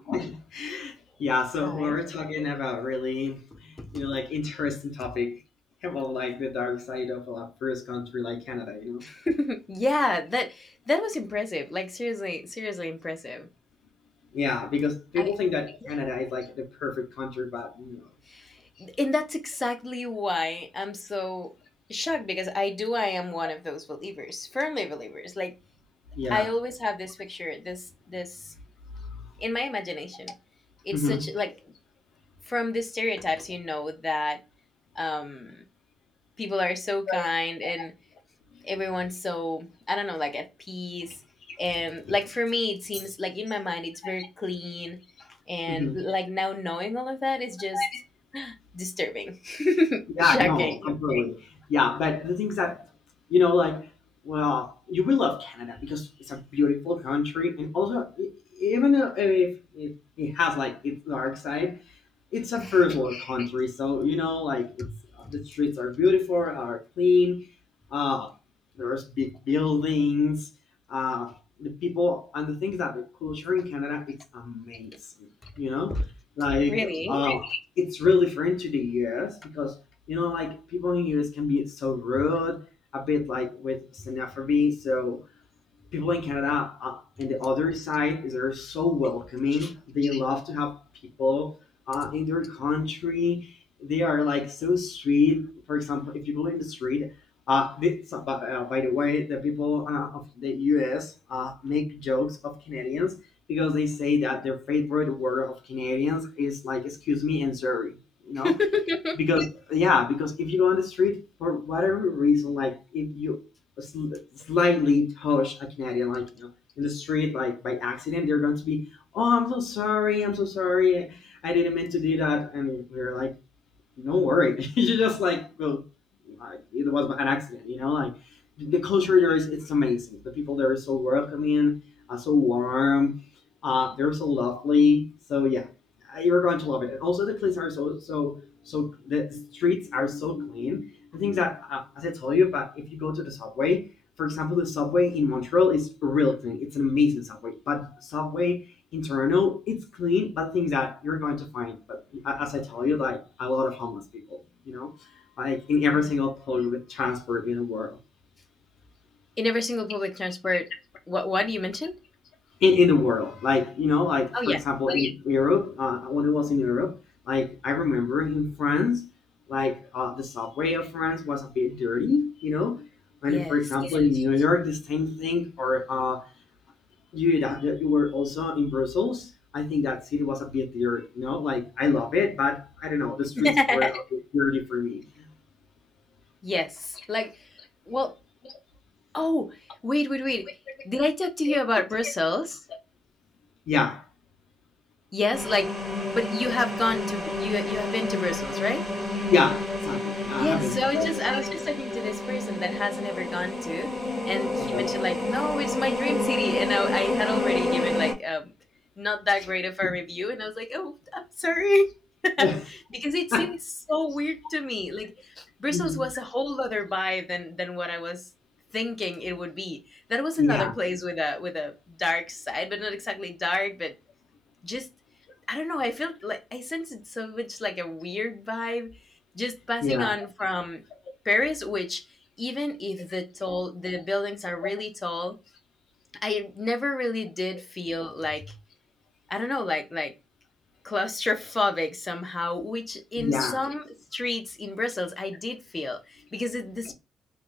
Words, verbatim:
Yeah, so we Hi. were talking about really, you know, like interesting topic about like the dark side of a first country like Canada, you know? Yeah, that that was impressive. Like seriously, seriously impressive. Yeah, because people I think that Canada is like the perfect country, but you know, and that's exactly why I'm so shocked because I do I am one of those believers, firmly believers. Like I yeah. always have this picture, this this in my imagination. It's such Hmm. like from the stereotypes you know that um people are so kind and everyone's so I don't know like at peace, and like for me it seems like in my mind it's very clean, and Hmm. like now knowing all of that is just disturbing. Yeah, no, Shocking. completely. Yeah, but the things that, you know, like, well, you will love Canada because it's a beautiful country, and also e- even though if it, it has like its dark side, it's a first world country, so you know, like it's the streets are beautiful, are clean. Uh, there's big buildings. Uh, the people and the things that the culture in Canada, it's amazing. You know, like Really? uh, it's really different to the U S because you know, like people in the U S can be so rude, a bit like with xenophobia. So people in Canada, uh, and the other side, is they're so welcoming. They love to have people uh, in their country. They are like so sweet. For example, if you go in the street, uh, they, so, by, uh, by the way, the people uh, of the U S uh, make jokes of Canadians because they say that their favorite word of Canadians is like "excuse me" and "sorry." You know, because yeah, because if you go on the street for whatever reason, like if you sl- slightly touch a Canadian, like you know, in the street, like by accident, they're going to be, oh, I'm so sorry, I'm so sorry, I didn't mean to do that, and we're like, no worry, you just like, well, like it was an accident, you know, like the culture there is, it's amazing. The people there are so welcoming, uh, so warm, uh, they're so lovely. So yeah, uh, you're going to love it. And also the places are so so so the streets are so clean. The things that, uh, as I told you, but if you go to the subway, for example, the subway in Montreal is real clean. It's an amazing subway, but subway in Toronto, it's clean, but things that you're going to find, but as I tell you, like a lot of homeless people, you know, like in every single public transport in the world. In every single public transport, what what do you mention? in, in the world. Like you know, like Oh for yeah. example, in Europe, uh, when it was in Europe, like I remember in France, like uh, the subway of France was a bit dirty. You know, and for Yes. example, in New York, the same thing, or uh, you that that you were also in Brussels. I think that city was a bit dirty. You know, like I love it, but I don't know, the streets were a bit dirty for me. Yes. Like, well, oh, wait, wait, wait. Did I talk to you about Brussels? Yeah, Yes, like, but you have gone to you you have been to Brussels, right? yeah, exactly. I have Yes, so I was just I was just talking to this person that hasn't ever gone to, and he mentioned like, no, it's my dream city, and I, I had already given like um not that great of a review, and I was like, oh, I'm sorry, been. because it seemed so weird to me. Like Brussels was a whole other vibe than than what I was thinking it would be. That was another Yeah. place with a with a dark side, but not exactly dark, but just I don't know. I felt like I sensed so much like a weird vibe. Just passing Yeah. on from Paris, which even if the tall the buildings are really tall, I never really did feel like I don't know, like like claustrophobic somehow. Which in Yeah. some streets in Brussels I did feel because it, this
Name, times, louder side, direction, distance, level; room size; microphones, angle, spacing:
voice 1, 0.1-0.9 1.2-5.4 5.8-9.0 14.3-18.0 26.2-26.5 30.9-31.3 37.1-37.2 37.6-37.7 45.7-46.0 47.7-47.9 50.2-52.8 53.3-53.9 54.2-58.3 58.6-59.9 60.2-61.8 62.3-64.9 65.3-67.5 67.9-68.3 68.8-70.4 70.9-71.3 71.6-74.9 75.6-76.0 76.4-79.8 80.1-82.6 82.9-85.2 85.9-90.8 91.2-91.6 91.9-93.5 93.8-97.1 97.5-103.2 103.5-108.0 108.3-108.5 109.2-113.4 113.8-114.2 114.5-116.5 116.8-118.9 119.1-123.3 124.0-125.8 126.3-128.1 128.6-131.7 132.1-133.1 133.6-135.7 136.1-138.4 138.7-140.9 141.1-143.9 144.2-148.6 148.9-154.4 154.7-154.9 155.4-158.0 162.6-167.0 167.3-169.1 169.5-172.8 173.2-176.3 177.1-183.9 184.3-185.0 191.4-191.6 193.7-194.0 199.3-201.4 204.7-204.9 209.8-209.9 212.4-212.6 213.3-213.5 215.7-216.0 220.4-220.7 229.8-230.1 234.6-234.7 243.2-243.7, left 5 dB, 75° left, 0.7 m, -26 dB
voice 2, 1.6-2.0 3.8-4.0 9.0-13.5 15.2-15.3 18.3-18.5 18.8-21.5 21.9-25.5 26.3-28.4 29.4-30.3 30.8-31.5 32.5-34.4 35.0-35.5 36.4-37.9 38.6-41.1 41.6-45.0 45.5-47.8 48.3-50.7 62.6-62.8 64.8-64.9 65.2-65.3 75.9-76.0 76.7-77.2 89.6-89.7 108.4-109.2 155.9-156.1 159.4-160.7 161.1-161.9 164.3-164.6 173.3-173.6 183.4-183.9 186.4-187.3 187.9-188.1 189.1-189.6 189.8-190.5 190.8-192.6 195.1-195.7 196.1-198.8 200.2-203.9 204.3-208.5 209.0-211.9 212.2-212.5 212.9-213.5 213.9-218.2 218.7-221.7 222.0-223.9 224.6-224.9 225.5-228.9 229.4-230.8 231.2-232.0 232.4-235.4 236.2-238.5 239.3-240.1 240.8-243.8 244.1-246.9, left 2 dB, 25° left, 0.5 m, -29 dB
sound 1, 195.3-208.1, left 2 dB, 5° left, 1.4 m, -29 dB
3.4 x 2.5 x 2.4 m
cardioid pair, 90°, 0 cm